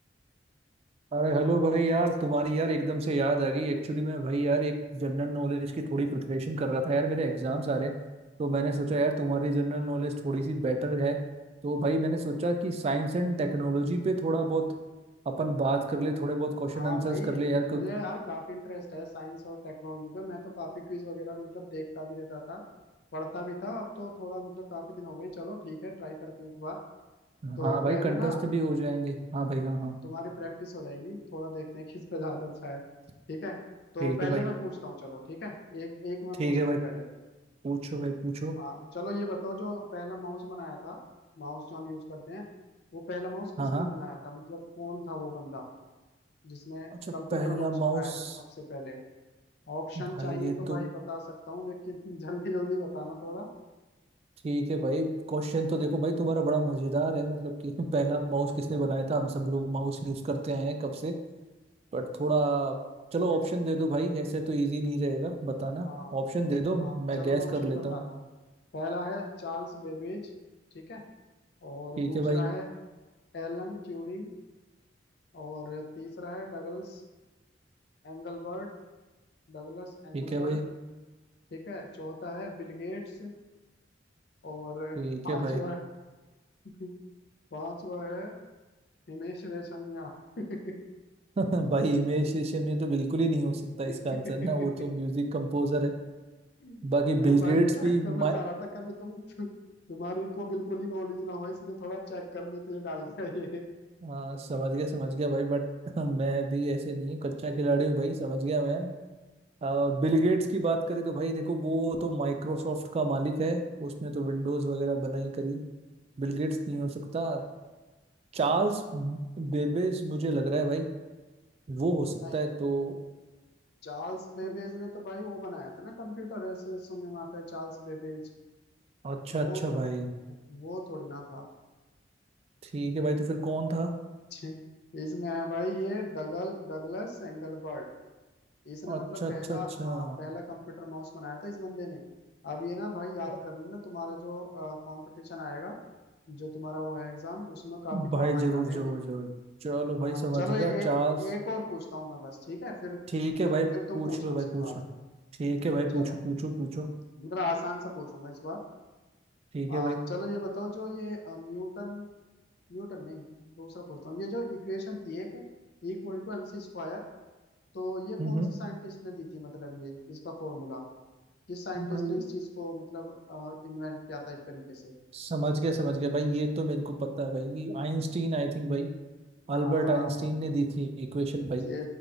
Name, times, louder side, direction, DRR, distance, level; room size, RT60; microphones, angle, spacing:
voice 1, 1.1-7.9 8.4-11.2 11.6-14.7 15.3-17.8 27.4-30.0 34.0-34.5 36.4-36.8 37.6-38.6 43.6-43.9 46.9-47.0 47.3-48.4 50.0-50.8 54.4-61.2 61.9-62.8 63.1-68.0 72.0-72.4 80.1-80.7 85.0-85.6 91.4-95.9 96.8-98.4 104.0-105.7 106.0-108.9 109.6-115.6 116.2-117.4 118.3-120.9 121.7-122.9 124.4-124.5 129.0-130.1 132.6-133.9 138.9-140.2 147.9-149.3 149.6-151.2 153.1-153.7 153.9-154.6 155.4-156.9 159.5-160.0 168.2-168.5 171.7-172.2 175.1-178.9 179.5-181.7, right 2 dB, 35° right, 5 dB, 0.3 m, -29 dB
voice 2, 16.7-22.6 23.1-26.8 27.6-28.4 30.0-32.8 33.3-33.6 33.9-37.0 38.6-41.0 41.4-42.5 42.9-45.6 46.4-48.1 48.5-49.0 49.7-53.5 63.3-63.4 65.8-66.1 66.8-68.2 68.7-70.3 70.7-71.0 71.6-72.7 73.3-74.3 75.3-77.0 78.0-78.7 79.5-80.6 81.5-83.3 84.4-85.0 85.2-85.8 86.8-86.9 87.5-88.3 89.1-90.7 92.3-92.4 93.9-94.0 94.8-94.9 96.6-99.5 99.9-103.6 122.2-122.5 123.8-128.2 129.3-129.7 130.3-131.4 134.3-134.6 134.9-137.9 138.6-142.0 142.4-145.7 146.3-148.9 150.0-150.9 151.2-153.0 153.4-154.8 155.9-156.2 157.2-158.6 159.7-162.1 162.7-165.4 165.8-167.0 167.7-170.8 171.5-175.0 179.5-180.3 181.4-181.9, left 1 dB, 60° left, 2 dB, 0.6 m, -38 dB
4.5 x 3.4 x 2.5 m, 1.2 s
head